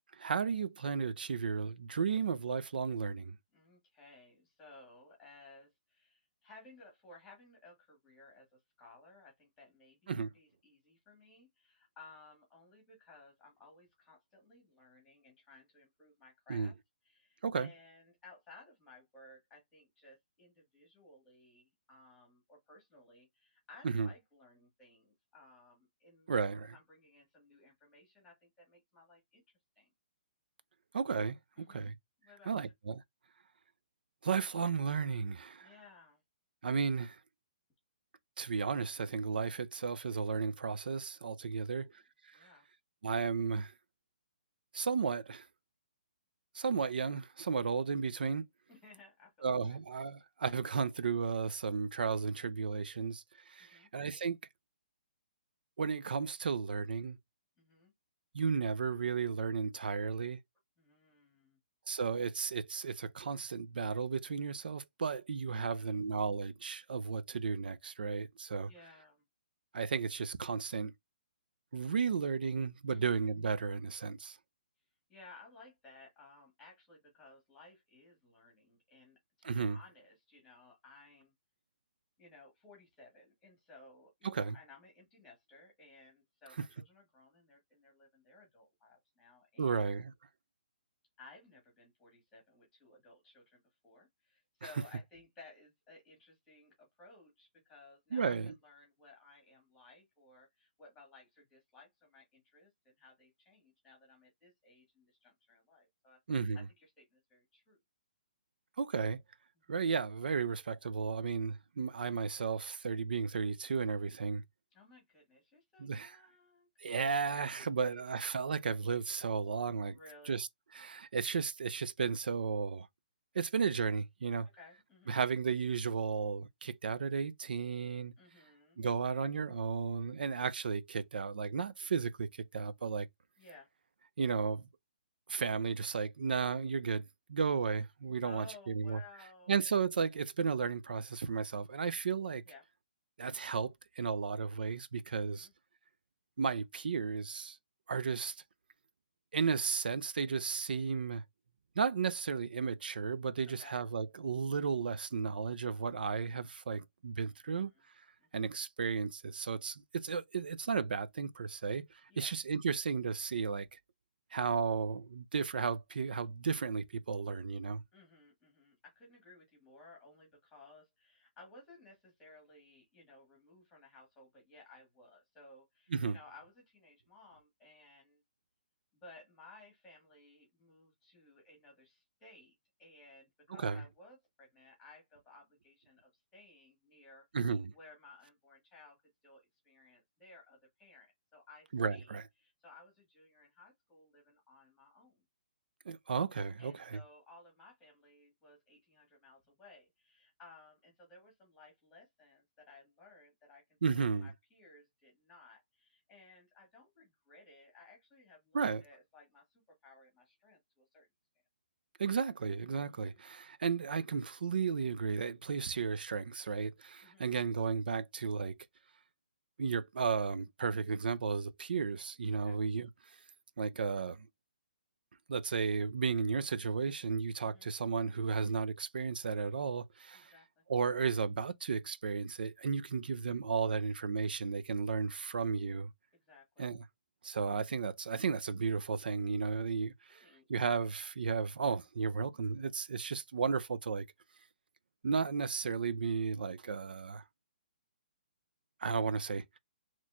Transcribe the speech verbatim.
How do you plan to achieve your dream of lifelong learning? Okay, so as having a for having a career as a scholar, I think that may be Mhm. pretty easy for me, um, only because I'm always constantly learning and trying to improve my Mm. craft. Okay. And outside of my work, I think just individually um, or personally, I Mhm. like learning things. Um, and as Right, long as right. I'm bringing in some new information, I think that makes my life interesting. Okay, hmm okay. What I about you? like that. Lifelong learning. Yeah. I mean, to be honest, I think life itself is a learning process altogether. Ooh, yeah. I am somewhat somewhat young, somewhat old in between. I feel the So, same. uh, I've gone through, uh, some trials and tribulations, Mhm, and I think when it comes to learning, mhm, you never really learn entirely. mm, So it's it's it's a constant battle between yourself, but you have the right. knowledge of what to do next, right? So Yeah. I think it's just constant relearning, but doing Mhm. it better in a sense. Yeah, I like that, um, actually, because life is learning, and to be Mhm. honest, you know, I'm, you know, forty-seven, and so, you know, Okay. and I'm an empty nester, and so my children are grown and they're and they're living their adult lives now, and Right. I've never been forty-seven with two adult children before. So I think that is an interesting approach because now I Right. can learn what I am like or what my likes or dislikes or my interests and how they've changed now that I'm at this age and this juncture in life. So I, I Mhm. think your statement is very true. Okay. Right, hmm yeah, very respectable. I mean, m I myself, thirty being thirty-two and everything. Oh my goodness, you're so young. Yeah, but I felt like I've lived so long, like, Really? just it's just it's just been so it's been a journey, you know? Okay. Mhm. Having the usual kicked out at eighteen, Mhm. go out on your own, and actually kicked out, like, not physically kicked out, but, like, Yeah. you know, family just like, "Nah, you're good. Go away. We don't want you Oh, anymore." And wow. so it's like it's been a learning process for myself, and I feel like Yeah. that's helped in a lot of ways because Mhm. my peers are just in a sense, they just seem not necessarily immature, but they just Okay. have, like, little less knowledge of what I have, like, been through Mhm. and Mhm. experiences. So it's it's a it it's not a bad thing per se. It's Yeah. just interesting to see, like, how different how pe how differently people learn, you know? Mhm, mhm. I couldn't agree with you more, only because I wasn't necessarily, you know, removed from the household, but yet I was. So, you know, Mhm. I was a teenage mom, and but my family moved to another state, and because I Okay. was pregnant, I felt the obligation of staying near Mhm. where my unborn child could still experience their other parent. So I Right, stayed. right. So I was a junior in high school living on my own. Eh, okay, And okay. so all of my family was eighteen hundred miles away. Um, and so there were some life lessons that I learned that I can say my Mhm. peers did not. And I don't regret it. I actually have looked at Right. it as like my superpower and my strength to a certain extent. Exactly, exactly. And I completely agree that it plays to your strengths, right? hmm Again, going back to, like, your, um, perfect example is the peers, you Okay. know, you like, uh, let's say being in your situation, you talk to hmm someone who has not experienced that at all Exactly. or is about to experience it, and you can give them all that information. They can learn from you. Exactly. And so I think that's I think that's a beautiful thing, you know, you you Thanks. have you have oh, you're welcome. It's it's just wonderful to, like, not necessarily be like, uh, I don't wanna say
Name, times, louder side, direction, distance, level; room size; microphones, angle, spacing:
voice 1, 0.1-3.4 10.1-10.3 16.5-16.7 17.4-17.7 23.8-24.1 26.3-26.7 30.9-32.0 32.5-33.0 34.2-35.7 36.6-37.2 38.4-41.9 42.3-42.5 43.0-43.7 44.7-45.5 46.5-48.4 49.4-54.4 55.8-57.2 58.3-60.4 61.9-68.7 69.7-70.9 71.7-74.4 79.4-79.8 84.2-84.6 89.6-90.1 98.1-98.5 106.3-106.6 108.8-109.2 109.7-114.4 115.8-116.2 116.8-120.0 120.3-120.5 120.8-122.9 123.3-124.5 125.1-128.1 128.8-133.1 134.2-134.7 135.3-137.0 137.3-139.0 139.5-142.4 143.2-145.5 146.4-147.6 147.9-148.4 149.3-151.2 151.8-157.7 158.3-161.8 162.2-163.8 164.3-167.8 175.9-176.2 183.5-183.8 187.3-187.7 191.7-192.2 195.9-197.0 203.8-204.3 208.5-208.8 212.0-218.6 219.6-223.2 223.6-224.3 225.3-230.3 230.7-235.9 236.6-236.8 237.2-240.2 240.5-244.0 245.0-247.2 248.8-249.4, right 5 dB, 75° right, 0.4 m, -34 dB
voice 2, 3.5-16.7 17.0-29.4 29.7-29.9 31.6-31.9 32.2-32.7 35.6-36.2 41.6-41.9 42.3-42.6 48.7-49.8 53.6-53.9 57.6-57.9 60.8-61.6 65.6-66.0 68.7-69.2 72.9-73.0 75.1-81.3 82.2-89.9 91.2-106.2 106.5-107.8 109.7-109.8 114.7-116.7 117.5-117.6 119.9-120.4 124.5-125.2 128.2-128.8 130.2-130.5 133.4-133.7 138.2-139.5 142.4-142.6 145.2-145.5 153.6-153.8 157.2-157.8 158.2-158.4 162.1-162.3 167.9-178.2 179.0-187.3 187.7-189.0 189.2-195.2 196.6-203.6 203.9-211.1 212.9-213.2 217.0-217.3 222.4-222.6 227.4-227.7 230.1-230.6 233.0-233.2 236.1-236.7 240.1-240.5, left 3 dB, 5° left, 1.6 m, -59 dB
4.1 x 3.0 x 2.4 m
hypercardioid pair, 180°, 5 cm